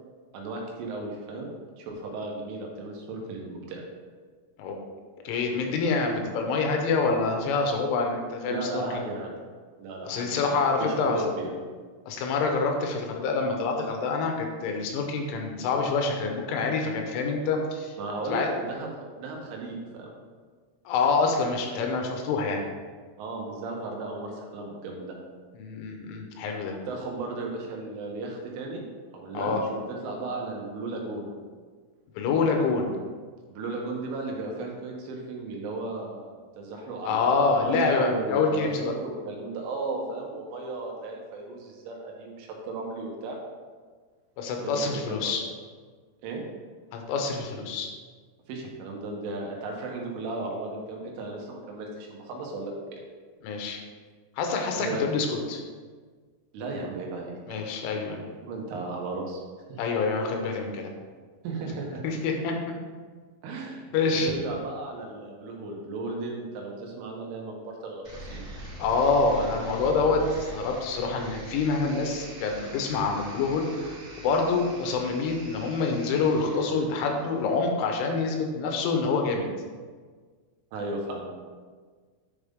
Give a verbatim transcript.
انواع كتير قوي، فاهم؟ تشوفها بقى جميله، بتعمل سنوركلينج وبتاع. اوكي. من الدنيا بتبقى المية هادية ولا فيها صعوبة ان انت فاهم لا لا، سنوركلينج؟ عادي عادي. لا لا، اصل دي عادي الصراحة عادي، عارف مفيش انت، مشكله فيها. اصل مرة جربت في الغردقة لما طلعت الغردقة انا كانت السنوركلينج كان صعب شوية عشان كان ممكن عالي، فكان فاهم انت ما هقول لك، تبقى. دهب دهب خليج، فاهم؟ اه اصلا مش بتاع مش مفتوح يعني. اه، مش زي الغردقه ومرسى علم والجو ده. م- م- حلو ده. وبتاخد برضه يا باشا ال- اليخت تاني او اه. اللانش، وبتطلع بقى على البلو لاجون. بلو لاجون. البلو لاجون دي بقى اللي بيبقى فيها الكايت سيرفنج، اللي هو تزحلق على اه اللعب بقى من الجزر اول جيمز بقى. والباراشوت والكلام ده، اه فاهم؟ وميه اللي هي الفيروز الزرقاء دي، وشط رملي وبتاع. بس هتتأثر في جميل جميل برضه. الفلوس. ايه؟ هتتأثر في الفلوس. مفيش الكلام ده, ده انت عارف الرحله دي كلها على بعض بكام؟ انت انا لسه ما كملتش، اما اخلص اقول لك بكام. ماشي. حاسك حاسك بتقول لي المهم، اسكت. لا يا عم عيب عليك. ماشي ايوه ايوه. ما انت على راسي. ايوه ايوه واخد بالي من كلامك. ماشي. بترجع بقى على البلو هول. البلو هول دي انت لو تسمع عنها، اللي هي مقبرة الغطاسين. اه انا الموضوع دوت استغربت الصراحه ان في مهما الناس كانت بتسمع عن البلو هول وبرضه مصممين ان هم ينزلوا ويغطسوا يتحدوا العمق عشان يثبت لنفسه ان هو جامد. ايوه فاهم.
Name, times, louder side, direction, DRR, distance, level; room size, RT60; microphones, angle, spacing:
voice 1, 0.3-1.5 1.8-3.8 8.5-9.3 9.8-11.5 18.0-20.1 23.2-25.2 26.9-28.8 29.1-31.3 33.5-37.3 37.6-43.4 44.6-45.3 46.2-46.4 48.5-53.0 54.8-55.1 56.5-57.4 58.5-59.4 59.7-59.8 61.4-62.0 63.4-68.5 80.7-81.3, right 2 dB, 85° right, 0 dB, 3.8 m, -35 dB
voice 2, 5.3-9.1 10.1-11.4 12.1-18.0 18.3-18.5 20.9-22.6 25.6-26.8 29.4-29.6 32.2-32.9 37.1-39.0 44.4-45.4 46.9-47.9 53.4-53.8 54.4-55.6 57.5-58.2 59.8-60.9 62.0-62.5 63.9-64.3 68.8-73.7 74.2-79.5, left 4 dB, 85° left, 2 dB, 3.6 m, -26 dB
sound 1, 68.0-77.5, right 1 dB, 45° right, 1.8 m, -43 dB
10.5 x 5.3 x 3.6 m, 1.5 s
omnidirectional pair, 5.5 m